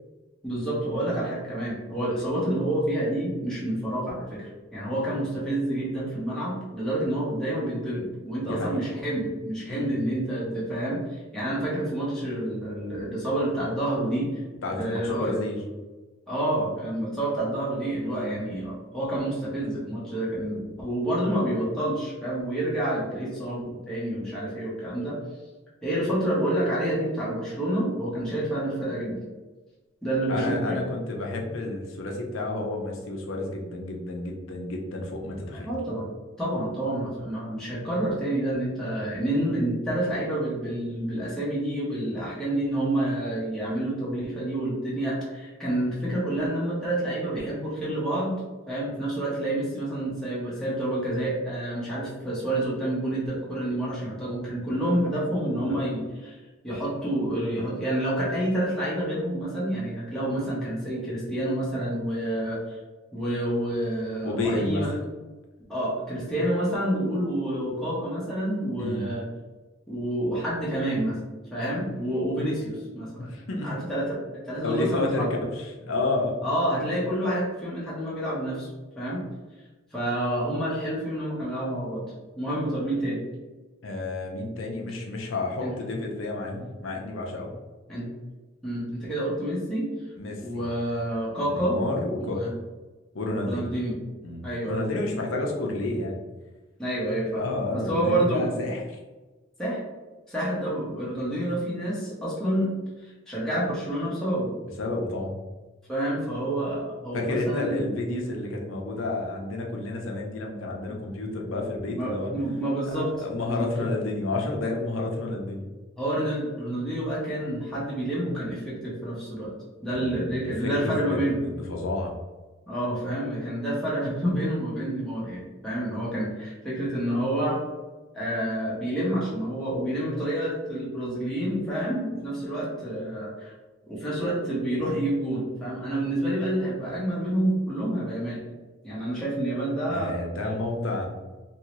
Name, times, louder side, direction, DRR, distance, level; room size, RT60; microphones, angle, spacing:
voice 1, 0.4-14.4 14.7-15.3 16.3-25.2 25.8-29.2 30.0-30.8 35.6-36.1 36.4-48.4 48.7-56.4 56.6-62.8 63.1-65.0 65.7-69.2 69.9-71.2 71.5-73.3 73.6-74.2 74.4-75.3 76.4-78.7 79.0-79.2 79.9-82.0 82.4-83.2 85.6-85.7 87.9-88.1 88.6-89.9 90.4-91.8 92.2-92.5 93.4-94.0 94.4-94.8 96.8-97.4 97.7-98.5 99.6-99.8 100.3-102.7 103.0-104.5 105.9-107.8 111.9-113.1 113.5-113.7 116.0-119.5 119.8-121.4 122.7-127.6 128.1-133.5 133.8-138.4 138.8-140.6, right 1 dB, 5° left, -8 dB, 0.9 m, -28 dB
voice 2, 8.4-8.8 9.6-10.2 14.6-15.6 18.0-18.4 30.3-35.7 55.6-55.8 64.2-64.8 68.8-69.1 73.2-73.9 74.6-76.4 83.8-87.5 90.2-90.6 91.4-92.4 93.1-93.7 94.2-96.1 97.3-98.8 104.8-105.3 107.1-112.3 112.8-115.7 119.9-120.3 120.6-122.1 139.9-141.1, left 2 dB, 90° left, 1 dB, 0.7 m, -30 dB
3.0 x 2.7 x 3.0 m, 1.2 s
head